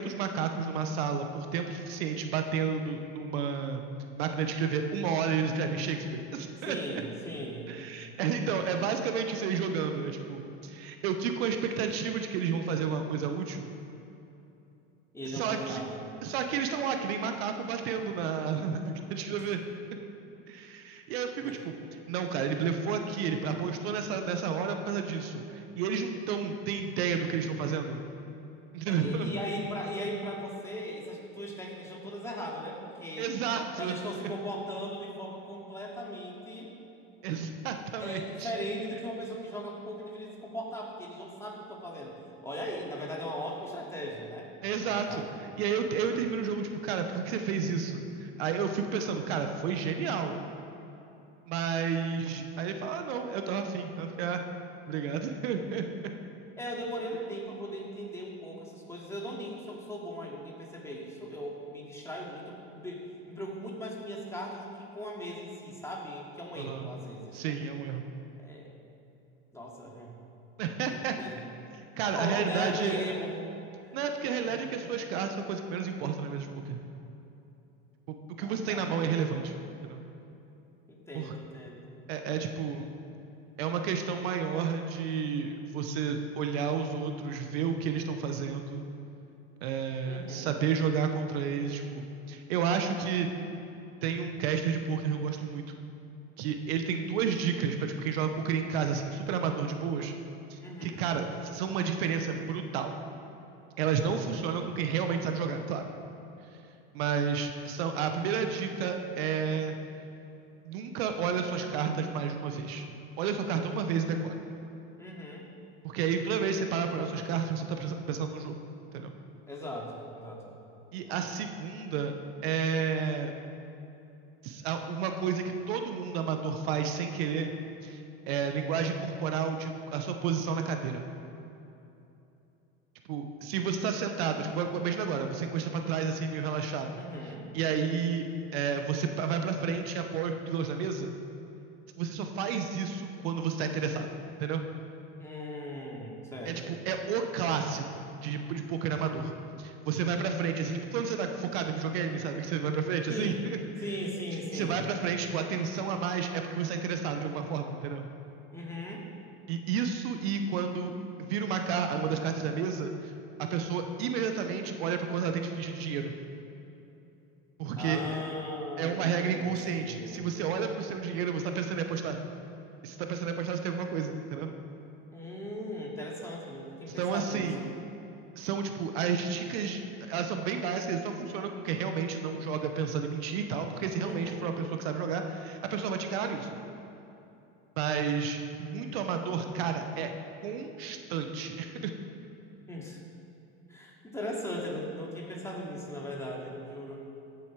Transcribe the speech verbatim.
os macacos numa sala por tempo suficiente batendo numa máquina de escrever uma hora eles escrevem Shakespeare. Sim, sim. É, então, é basicamente isso aí jogando, né? Tipo, eu fico com a expectativa de que eles vão fazer alguma coisa útil. Só que, só que eles estão lá, que nem macaco batendo na máquina de escrever. E aí eu fico tipo, não, cara, ele blefou aqui, ele apostou nessa, nessa hora por causa disso. E eles não tão, têm ideia do que eles estão fazendo. E, e aí, pra, e aí pra você, essas tuas técnicas são todas erradas, né? Porque Exato. eles estão se comportando de forma completamente Exatamente. É, diferente do que uma pessoa que joga um pouco deveria se comportar, porque eles não sabem o que estão fazendo. Olha aí, na verdade é uma ótima estratégia, né? Exato. E aí eu, eu termino o jogo tipo, cara, por que você fez isso? Aí eu fico pensando, cara, foi genial. Mas aí ele fala, ah não, eu tava afim. Eu fiquei, ah, obrigado. É, eu demorei um tempo pra poder entender um pouco essas coisas. Eu não digo que eu sou bom em perceber isso. Eu me distraio muito, me preocupo muito mais com minhas cartas do que com a mesa em si, sabe? Que é um erro, uhum. às vezes. Sim, é um erro. É... Nossa, cara, a realidade é... Não, é porque a realidade é que as suas cartas são a coisa que menos importa na mesa de poker. O que você tem na mão é irrelevante. Entendo, entendo. É, é tipo... É uma questão maior de você olhar os outros, ver o que eles estão fazendo, é, saber jogar contra eles. Tipo, eu acho que tem um caster de poker que eu gosto muito, que ele tem duas dicas pra tipo, quem joga poker em casa, assim, super amador de boas, que, cara, são uma diferença brutal. Elas não funcionam com quem realmente sabe jogar, claro. Mas são, a primeira dica é nunca olha suas cartas mais de uma vez. Olha sua carta uma vez e decora. Uhum. Porque aí toda vez que você para para olhar suas cartas, você está pensando no jogo, entendeu? Exato, exato. E a segunda é uma coisa que todo mundo amador faz sem querer, é linguagem corporal, tipo, a sua posição na cadeira. Tipo, se você está sentado, tipo, imagina agora, você encosta para trás assim, meio relaxado, uhum. e aí é, você vai para frente e apoia os dois na mesa. Você só faz isso quando você está interessado, entendeu? Hum, é tipo, é o clássico de, de poker amador. Você vai pra frente, assim, quando você tá focado em videogame, sabe que você vai pra frente, assim? Sim, sim, sim. Você vai pra frente, tipo, atenção a mais é porque você está interessado de alguma forma, entendeu? Uhum. E isso, e quando vira uma, car- uma das cartas da mesa, a pessoa imediatamente olha pra quando ela tem de ficha de dinheiro. Porque... Ah. É uma regra inconsciente. Se você olha pro seu dinheiro, você está pensando em apostar. E se você está pensando em apostar, você tem alguma coisa, entendeu? Hum, interessante. Então, assim, são tipo, as dicas, elas são bem básicas, só funcionam com quem realmente não joga pensando em mentir e tal, porque se realmente for uma pessoa que sabe jogar, a pessoa vai te enganar nisso. Mas, muito amador, cara, é constante. Interessante, eu não tinha pensado nisso, na verdade.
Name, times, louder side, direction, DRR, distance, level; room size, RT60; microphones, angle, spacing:
voice 1, 0.0-3.8 4.2-6.8 7.7-13.7 15.3-15.8 16.2-19.6 20.5-21.7 22.1-28.0 28.7-29.3 33.2-34.0 37.2-38.5 44.6-45.2 45.6-50.4 51.5-54.5 54.9-55.8 66.6-66.9 67.3-68.0 70.6-71.1 72.0-73.0 73.9-76.8 78.1-79.5 79.8-80.0 81.1-81.3 82.1-82.9 83.6-88.9 89.6-93.3 94.0-95.8 96.4-100.1 100.5-102.9 103.8-105.8 106.9-109.8 110.7-112.8 113.2-114.4 115.8-118.5 118.9-119.1 120.9-122.1 122.4-123.3 124.4-127.5 127.8-128.0 128.3-131.0 133.1-136.9 137.5-141.1 142.0-144.1 144.4-144.7 146.4-149.3 149.6-153.3 154.5-158.1 159.5-160.9 161.2-163.1 163.4-166.1 167.6-168.0 168.8-172.2 172.8-174.5 176.9-177.6 178.4-186.6 187.8-190.1 190.4-191.9, right 6 dB, 75° right, 6 dB, 1.0 m, -31 dB
voice 2, 6.7-7.7 15.1-16.0 19.3-19.4 21.4-21.6 28.9-33.3 33.8-36.7 38.0-44.5 44.8-45.4 56.6-67.6 68.4-68.7 69.5-70.1 70.9-71.4 72.0-73.5 73.8-73.9 74.4-74.7 78.4-79.0 80.9-81.9 90.1-90.6 100.6-101.0 115.0-115.4 119.5-120.5 136.9-137.5 145.2-146.8 153.1-153.4 153.8-154.8 158.5-159.1 167.8-170.2 175.1-177.7 184.0-184.5 192.7-193.0 193.7-197.0, equal, 10° left, -3 dB, 2.5 m, -38 dB
14.0 x 8.2 x 4.8 m, 2.9 s
supercardioid pair, 100°, 31 cm